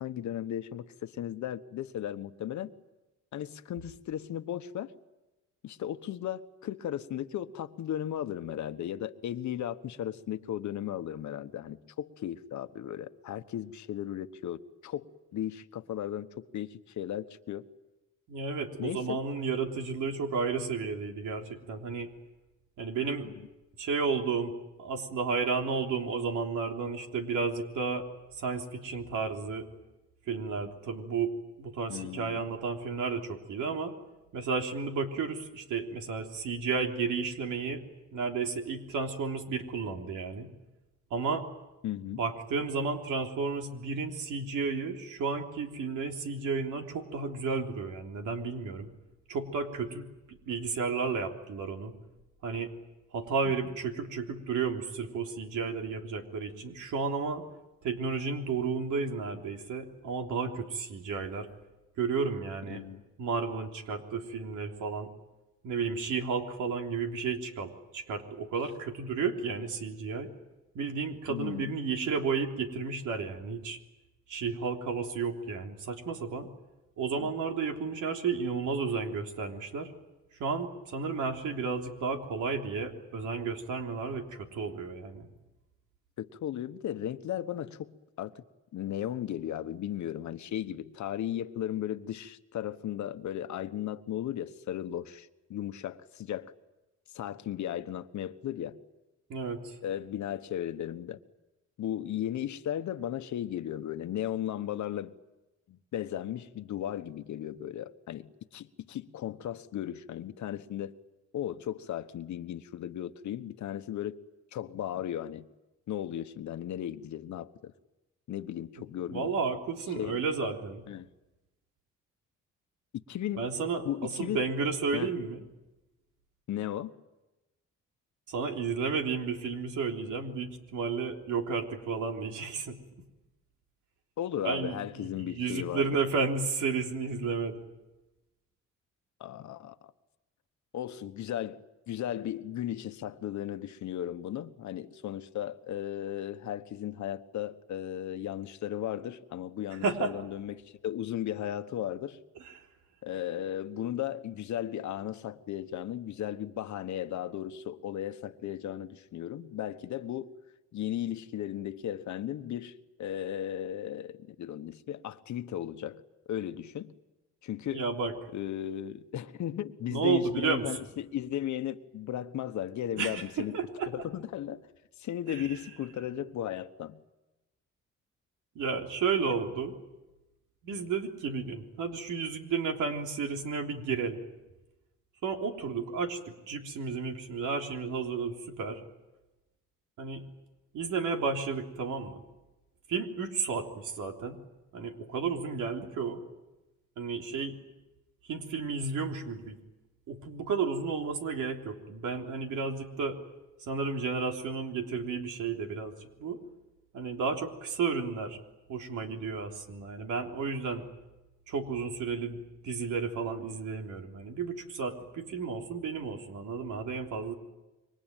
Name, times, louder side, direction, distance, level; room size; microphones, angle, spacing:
voice 1, 0.0-2.7 3.3-4.9 5.6-15.1 15.3-17.6 18.8-19.2 23.2-23.3 31.9-32.5 41.8-42.2 62.7-63.0 71.3-71.7 77.2-77.3 86.2-88.4 88.7-96.5 97.1-98.8 99.8-101.2 101.8-105.1 105.7-110.9 111.3-114.2 114.5-115.5 115.9-117.7 118.3-119.3 120.0-120.2 120.9-121.1 123.1-123.5 123.8-124.4 124.9-125.1 126.5-126.9 134.2-135.9 139.2-139.7 140.7-152.2 153.0-160.3 160.7-166.0 166.3-166.9 167.4-167.9 168.3-173.6 173.9-174.7 175.0-177.0, left 11 dB, 70° left, 1.3 m, -36 dB
voice 2, 18.3-22.1 22.8-23.3 23.8-28.1 28.3-29.7 30.3-33.9 34.3-37.8 38.1-40.5 41.1-41.5 42.1-48.9 49.3-51.9 52.4-52.7 53.1-57.4 57.8-61.5 62.0-62.8 63.2-65.1 65.6-70.3 70.8-73.8 74.3-76.5 77.0-79.9 80.4-85.3 99.3-99.8 119.1-120.8 123.4-125.4 128.3-132.8 134.4-137.6 149.8-150.1 152.4-152.6 167.7-168.1 169.9-170.7 173.0-173.9 175.3-175.5 178.6-179.7 180.6-184.2 185.2-188.8 190.0-190.3 190.7-192.2 192.9-194.4 194.7-196.2 197.0-197.6 198.3-199.6 200.1-203.2 203.6-206.4 206.9-208.4 208.7-210.9 211.5-217.3, right 5 dB, 80° right, 3.5 m, -32 dB
27.5 x 23.5 x 9.1 m
cardioid pair, 90°, 30 cm